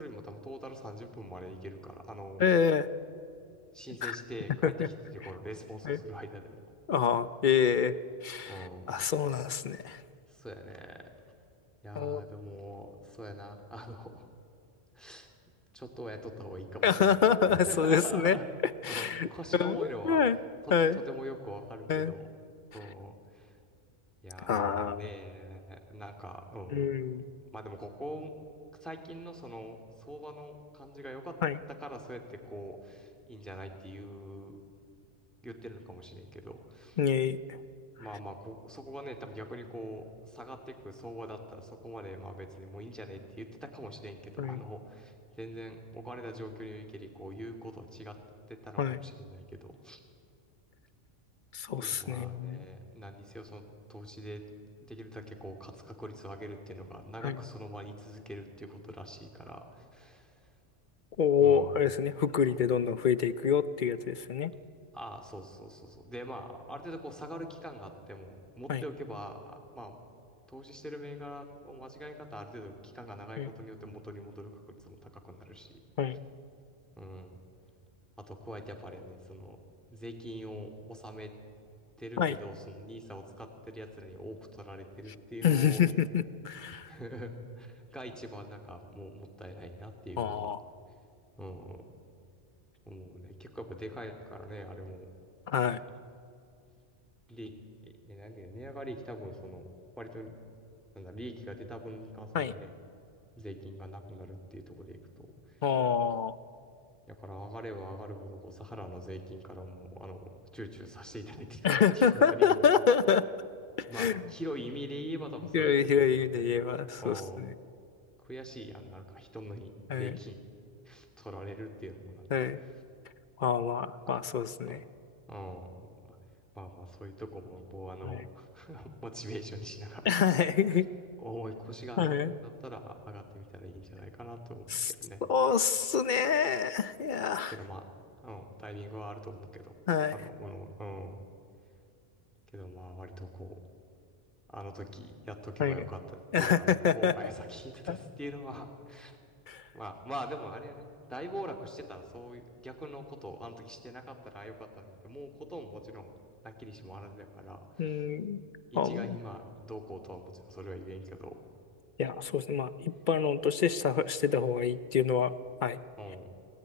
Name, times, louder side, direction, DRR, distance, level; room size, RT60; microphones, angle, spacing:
voice 1, 0.0-2.4 3.7-6.6 8.4-9.0 10.3-11.0 11.8-14.3 14.9-15.3 15.7-17.1 17.5-18.5 18.9-20.2 20.6-22.3 22.7-23.6 24.2-26.8 27.5-28.3 28.8-31.3 31.8-34.6 35.4-37.0 38.0-48.1 48.5-50.0 51.8-53.6 53.9-54.4 54.8-60.5 61.4-61.9 64.9-69.9 70.5-75.8 77.0-77.4 78.2-79.6 79.9-81.3 82.0-85.8 86.7-90.5 91.4-91.8 92.8-95.1 95.6-95.7 97.3-97.5 97.8-99.6 100.0-100.3 100.9-102.7 103.4-105.6 107.1-111.7 111.9-112.5 113.9-115.7 116.4-116.5 117.0-117.4 118.2-120.4 120.8-122.3 122.5-122.8 124.0-124.2 124.7-124.8 125.3-125.7 126.1-126.2 126.5-130.2 130.4-130.8 131.2-135.2 137.5-137.8 138.2-139.7 140.1-141.2 142.5-143.6 144.5-149.2 149.7-156.1 156.4-158.0 158.7-161.3 166.0-166.3, equal, ahead, 3 dB, 2.5 m, -44 dB
voice 2, 2.4-2.9 4.0-4.2 4.6-4.9 5.8-6.0 6.9-8.0 8.2-8.5 8.9-10.0 12.0-12.2 16.8-18.4 18.8-19.3 19.6-20.4 20.7-21.0 21.9-22.1 24.5-25.1 26.7-27.2 31.4-31.6 37.0-37.6 44.4-44.6 48.8-49.0 51.5-52.7 57.2-57.4 61.2-64.5 68.7-68.8 73.4-73.5 76.0-76.2 82.2-82.4 85.4-86.9 90.2-90.6 95.5-95.8 102.3-102.5 105.6-106.3 111.6-113.2 113.8-114.2 115.5-117.5 119.9-120.2 122.3-122.6 123.4-124.8 128.0-128.2 130.1-130.9 132.0-132.3 134.7-134.9 135.3-137.5 139.9-140.1 145.6-145.8 146.3-147.1 147.9-148.0 149.5-149.6 157.8-158.4 158.7-159.2 162.0-165.3 165.6-165.8, left 7 dB, 50° left, 14 dB, 0.8 m, -27 dB
22.5 x 17.5 x 9.5 m, 2.4 s
omnidirectional pair, 1.2 m